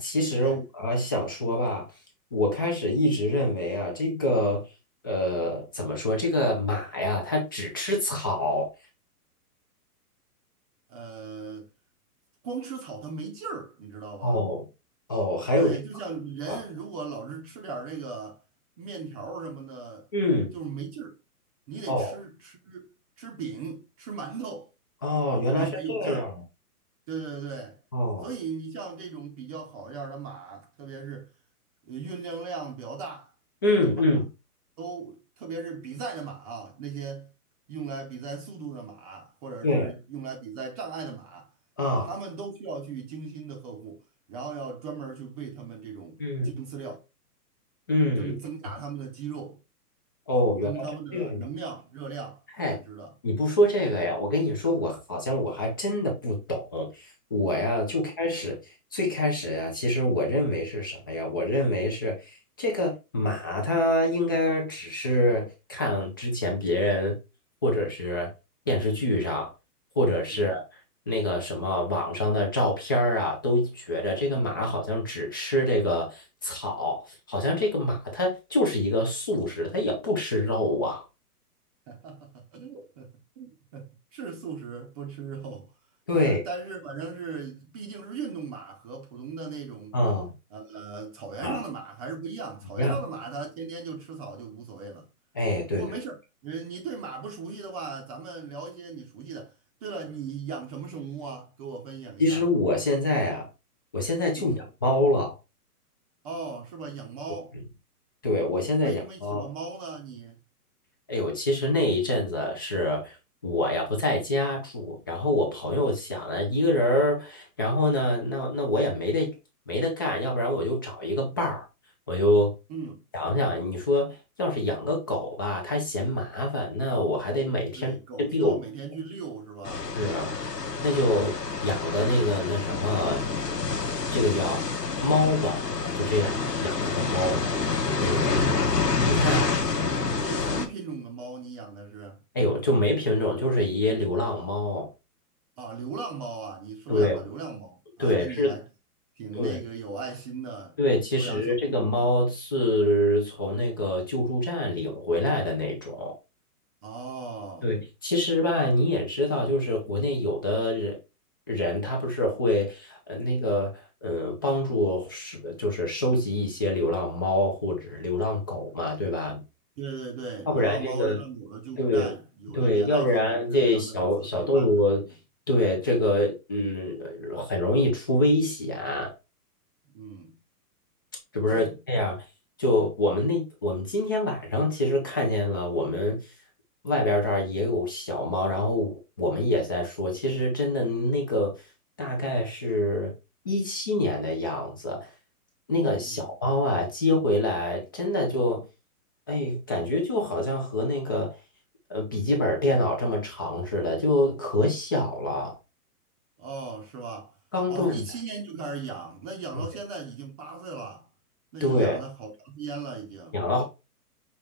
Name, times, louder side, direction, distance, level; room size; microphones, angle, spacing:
voice 1, 0.0-1.9 2.3-4.6 5.0-8.7 14.2-14.6 15.1-15.7 16.5-16.6 20.1-20.5 21.9-22.1 25.0-26.3 27.9-28.3 33.6-34.3 39.6-39.9 41.8-42.1 46.2-46.6 47.9-48.3 50.3-50.8 51.1-51.5 52.6-52.8 53.2-58.6 58.9-62.3 62.6-67.2 67.6-68.3 68.7-69.5 70.0-70.6 71.1-81.0 86.1-86.4 89.9-90.3 91.4-91.6 92.8-93.0 95.4-95.9 102.2-103.5 103.9-105.4 108.2-109.5 111.1-113.2 113.4-119.3 119.7-121.6 122.1-122.5 123.1-128.6 129.9-130.3 130.8-131.3 131.6-133.2 134.1-134.6 135.0-135.6 135.9-137.4 138.0-138.5 139.1-139.4 142.3-144.9 146.9-147.2 148.0-148.5 149.3-149.6 150.8-156.1 157.6-161.0 161.5-163.7 164.0-169.4 170.5-171.2 171.8-172.1 172.5-175.0 175.5-179.1 181.3-182.2 182.6-186.2 186.8-191.5 192.0-193.1 193.4-195.1 195.7-198.6 199.3-201.4 201.9-205.5 207.5-208.0 209.5-209.6 211.6-212.0 213.3-213.6, left 1 dB, 15° left, 0.4 m, -26 dB
voice 2, 10.9-11.7 12.4-14.4 15.6-18.4 18.8-20.1 20.5-21.1 21.7-22.9 23.2-24.7 25.5-26.3 27.1-27.8 28.2-31.3 31.8-33.3 33.8-34.2 34.8-37.3 37.7-41.5 42.0-44.0 44.3-47.0 48.2-49.6 50.5-52.4 52.7-53.1 53.9-54.1 57.9-58.0 70.3-70.6 81.9-85.7 86.1-90.0 90.5-95.1 95.7-96.2 96.4-99.5 99.8-102.4 104.3-104.7 106.2-107.5 108.8-110.4 122.7-123.0 127.7-129.9 131.1-131.4 137.2-137.8 139.2-142.2 145.6-148.6 149.2-150.8 151.1-152.0 156.8-157.8 169.8-174.8 179.9-180.4 181.5-181.8 196.0-196.3 206.4-207.3 207.7-211.1 211.5-213.4, right 5 dB, 25° right, 0.7 m, -38 dB
sound 1, 129.6-140.7, left 4 dB, 90° left, 1.2 m, -28 dB
5.3 x 2.9 x 3.3 m
hypercardioid pair, 140°, 47 cm